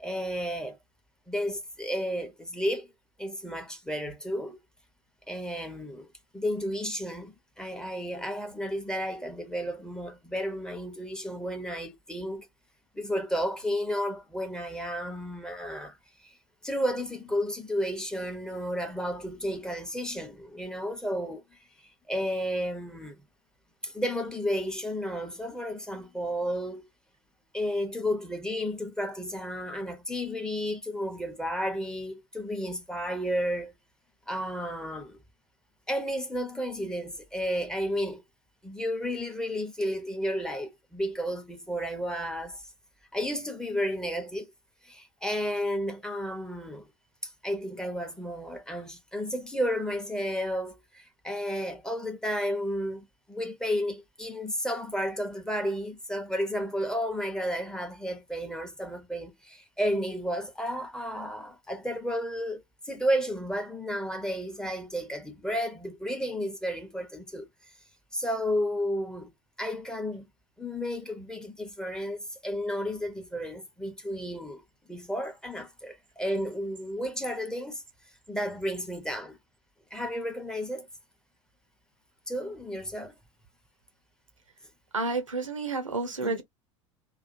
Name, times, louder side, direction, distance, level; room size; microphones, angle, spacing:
voice 1, 0.0-0.8 1.3-2.9 3.2-4.6 5.3-6.1 6.3-12.5 13.0-16.0 16.2-16.3 16.6-21.4 22.1-23.1 23.8-26.9 27.5-33.7 34.3-35.2 35.9-38.2 38.6-42.6 43.1-44.5 44.8-46.8 47.4-67.5 68.1-69.3 69.6-70.3 70.6-74.6 74.9-77.8 78.3-79.4 79.9-80.9 82.3-83.1 86.2-86.4, equal, 5° left, 0.6 m, -32 dB
voice 2, 84.9-86.4, right 3 dB, 85° right, 0.7 m, -30 dB
2.4 x 2.3 x 2.5 m
figure-of-eight pair, 75°, 16 cm